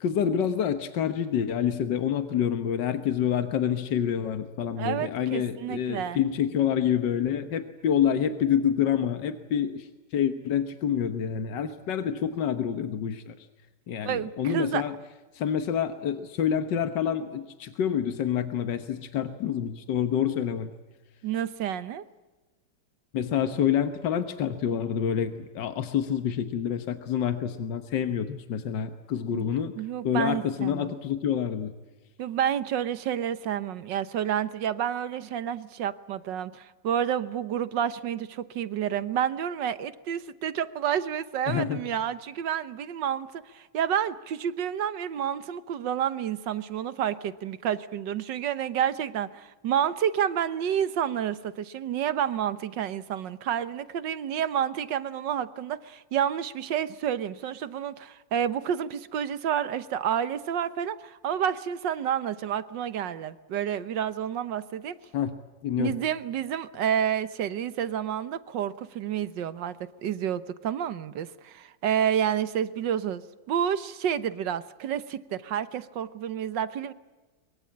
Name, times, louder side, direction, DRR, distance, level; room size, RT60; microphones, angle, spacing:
voice 1, 0.0-13.4 13.9-15.0 15.4-20.7 23.1-29.8 30.0-31.7 41.5-41.8 65.1-65.4 65.6-65.9, left 8 dB, 80° left, 9 dB, 1.8 m, -27 dB
voice 2, 4.8-6.2 14.0-14.8 21.2-22.0 29.3-29.4 29.8-30.9 32.2-64.9 65.8-69.8 70.0-76.9, right 9 dB, 85° right, 14 dB, 1.7 m, -29 dB
23.5 x 22.5 x 8.6 m, 1.2 s
omnidirectional pair, 1.9 m